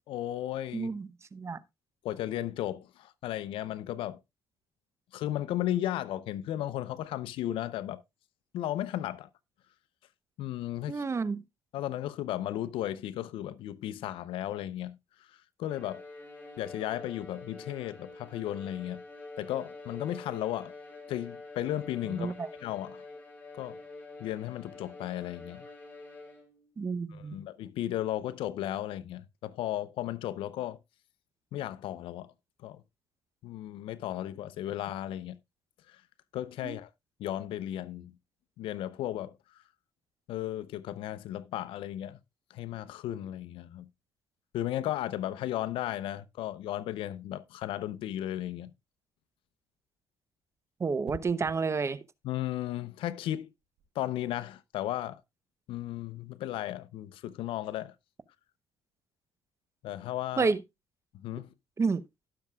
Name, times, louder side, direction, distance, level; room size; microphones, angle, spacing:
voice 1, 0.1-0.9 2.0-4.2 5.1-8.0 8.5-9.3 10.4-11.0 11.7-15.0 15.3-16.0 16.6-19.0 19.4-20.7 21.1-22.3 22.6-23.0 23.5-23.8 24.2-25.6 27.1-30.8 31.5-32.3 32.6-32.8 33.4-35.4 35.9-36.0 36.3-36.9 37.2-38.1 38.6-39.6 40.3-42.2 42.5-43.9 44.5-48.7 52.2-53.5 53.9-55.2 55.7-57.9 59.8-60.5 61.1-61.5, left 13 dB, 75° left, 0.7 m, -35 dB
voice 2, 0.7-1.6 10.9-11.4 22.2-22.5 26.8-27.4 36.6-36.8 50.8-52.0 60.4-60.6 61.8-62.0, right 4 dB, 30° right, 0.9 m, -30 dB
Bowed string instrument, 15.7-26.7, left 3 dB, 20° left, 5.1 m, -47 dB
sound 1, 51.0-51.6 53.6-53.8, right 1 dB, 85° right, 6.2 m, -46 dB
18.0 x 6.8 x 2.3 m
supercardioid pair, 75°, 9 cm